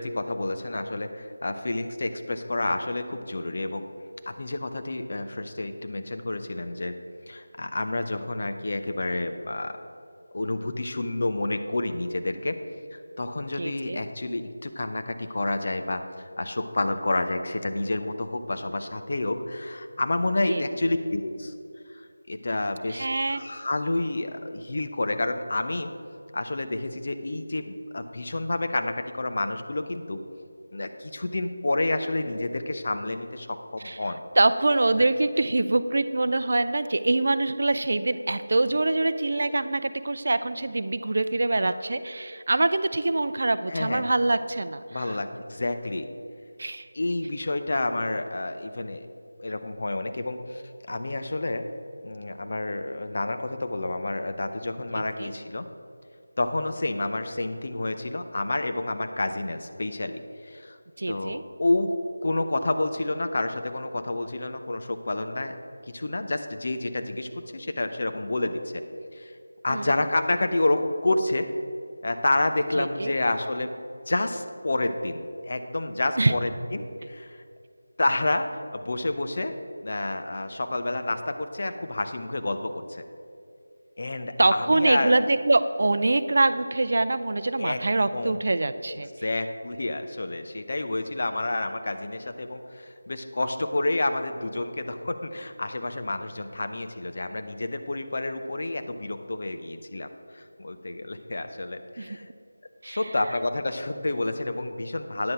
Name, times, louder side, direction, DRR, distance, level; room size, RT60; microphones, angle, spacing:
voice 1, 0.0-3.8 4.3-6.9 7.3-9.8 10.3-12.6 12.9-21.5 21.9-25.9 26.3-30.2 30.7-34.2 35.0-35.1 43.7-44.0 44.9-46.1 46.9-49.1 49.4-51.6 52.0-55.7 56.4-60.8 61.1-62.0 62.2-65.5 65.9-68.8 69.1-69.4 69.6-71.5 72.0-73.7 74.1-77.4 78.0-79.5 79.8-83.0 84.0-85.2 87.6-87.8 88.1-88.4 88.9-102.3 102.8-105.3, left 2 dB, 50° left, 7 dB, 0.7 m, -29 dB
voice 2, 13.6-14.0 20.5-20.6 22.9-23.4 33.8-34.0 34.4-45.2 46.6-46.9 54.9-55.3 61.0-61.4 69.7-69.9 72.7-73.1 76.2-76.3 84.4-89.1 102.0-102.1 102.8-103.0, right 2 dB, 55° right, 12 dB, 0.5 m, -24 dB
9.7 x 7.7 x 5.0 m, 2.4 s
figure-of-eight pair, 165°, 0 cm